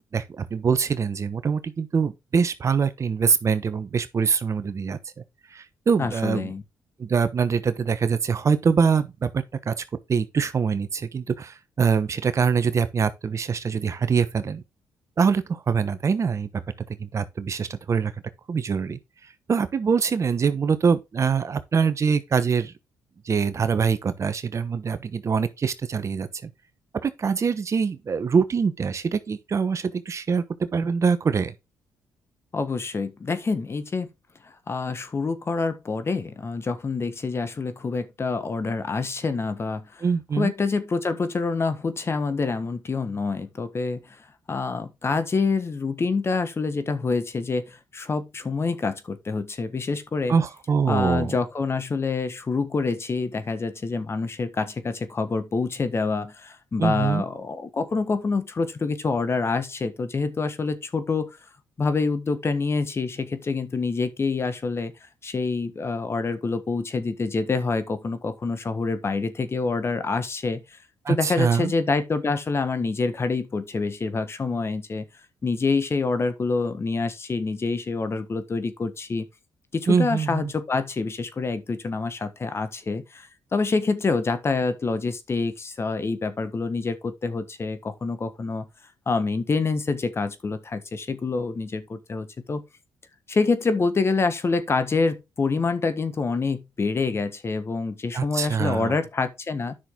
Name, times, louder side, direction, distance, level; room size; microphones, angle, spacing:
voice 1, 0.0-5.0 5.5-6.5 7.0-9.8 10.1-14.6 15.2-16.6 16.9-18.1 18.5-19.0 19.5-22.7 23.2-26.5 27.0-30.4 30.7-31.5 40.0-40.5 50.3-51.4 56.8-57.2 71.0-71.7 79.9-80.5 98.1-99.0, right 6 dB, 45° right, 1.0 m, -24 dB
voice 2, 6.0-6.6 32.5-34.1 34.4-40.0 40.4-44.2 44.5-50.4 50.9-61.4 61.8-64.9 65.2-70.8 71.1-75.0 75.4-79.3 79.7-88.7 89.1-92.6 93.3-99.7, left 4 dB, 35° left, 1.5 m, -26 dB
9.8 x 6.2 x 3.7 m
cardioid pair, 70°, 7 cm